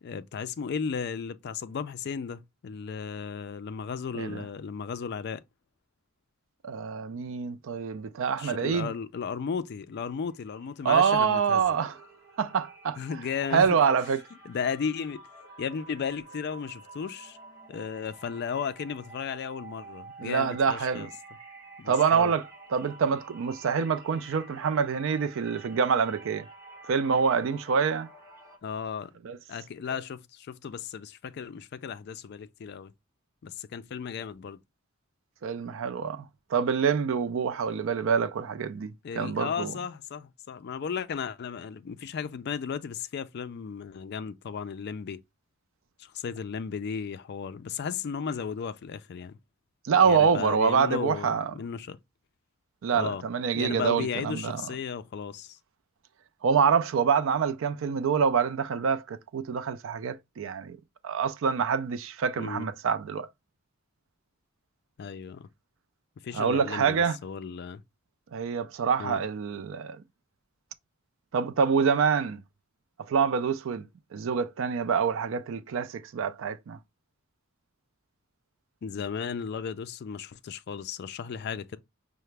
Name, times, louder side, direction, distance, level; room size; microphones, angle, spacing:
voice 1, 0.0-5.4 8.4-11.7 13.0-13.8 14.4-15.2 15.6-17.4 17.7-21.1 21.8-22.3 28.6-29.1 29.5-32.9 33.4-34.6 39.0-45.2 46.0-49.4 50.0-52.0 52.9-53.2 53.5-55.6 62.4-62.7 65.0-65.5 66.2-67.8 69.0-69.2 78.8-81.8, left 6 dB, 50° left, 0.3 m, -35 dB
voice 2, 6.6-8.9 10.8-12.0 12.4-13.0 13.5-14.2 20.2-21.1 21.9-22.4 22.7-26.4 26.9-28.1 29.2-29.4 35.4-36.3 36.5-39.7 49.8-51.5 52.8-54.6 56.4-60.8 61.0-63.3 66.3-67.2 68.3-70.0 71.3-72.4 73.1-73.9 74.1-76.8, right 6 dB, 65° right, 0.4 m, -26 dB
sound 1, 9.9-10.2 10.5-28.6, right 3 dB, 15° right, 1.3 m, -50 dB
5.6 x 2.1 x 3.2 m
head